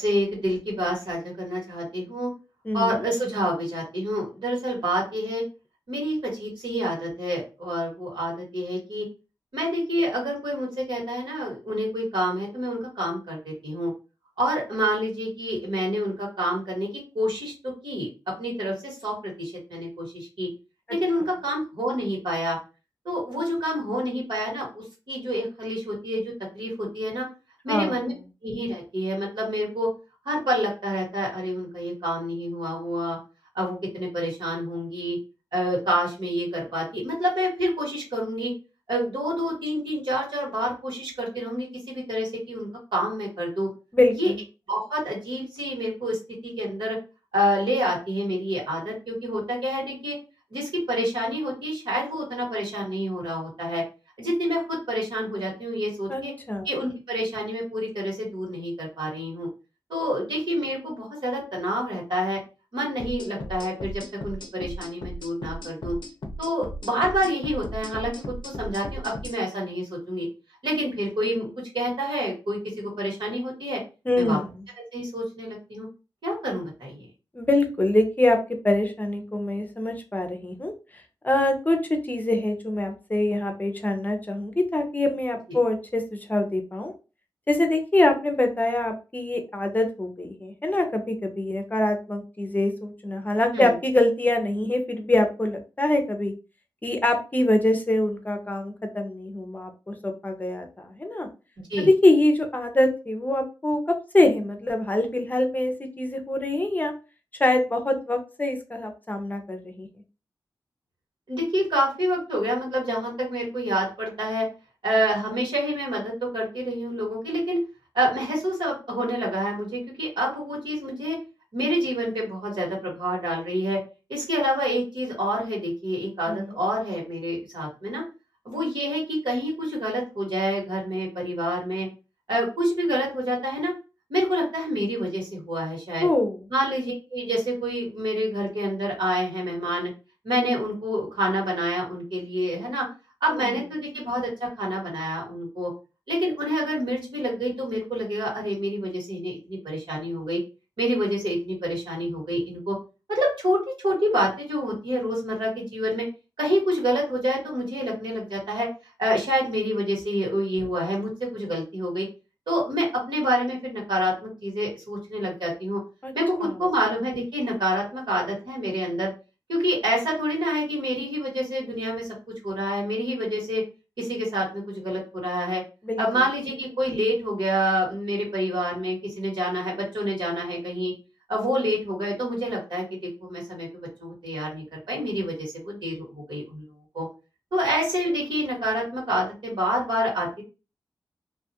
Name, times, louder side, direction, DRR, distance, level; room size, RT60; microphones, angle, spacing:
voice 1, 0.0-2.3 2.7-5.4 5.9-9.0 9.5-13.9 14.4-16.9 17.1-18.1 18.4-20.5 20.9-22.6 23.0-27.2 27.6-28.1 28.4-29.9 30.2-33.2 33.5-35.2 35.5-38.5 38.9-43.7 44.1-44.3 44.7-47.0 47.3-50.1 50.5-53.8 54.2-56.3 56.6-59.5 59.9-62.4 62.7-65.9 66.4-68.1 68.6-70.3 70.6-73.8 74.2-74.4 74.9-75.9 76.2-77.1 93.5-93.7 101.7-101.9 111.3-114.5 114.8-117.6 117.9-121.2 121.5-123.8 124.1-128.0 128.4-131.9 132.3-133.7 134.1-136.1 136.5-139.9 140.2-142.9 143.2-145.7 146.1-150.4 150.8-152.8 153.1-156.0 156.4-158.7 159.0-162.1 162.5-165.8 166.1-169.1 169.5-172.1 172.4-173.6 174.0-175.6 176.0-180.9 181.3-182.8 183.2-186.7 186.9-187.1 187.5-190.4, equal, 75° right, -3 dB, 1.6 m, -27 dB
voice 2, 2.6-3.1 27.7-28.0 43.9-44.4 56.1-56.7 74.1-74.6 77.3-78.4 78.6-80.7 81.2-86.9 87.5-96.3 96.8-101.3 102.0-106.9 107.4-109.9 126.3-126.6 136.0-136.4 143.3-143.4 166.0-166.1 166.4-166.5 175.8-176.0, left 1 dB, 20° left, 5 dB, 0.6 m, -24 dB
sound 1, 63.0-69.4, left 1 dB, 65° left, 0.5 m, -36 dB
2.7 x 2.4 x 2.7 m, 0.31 s
wide cardioid pair, 95°, 8 cm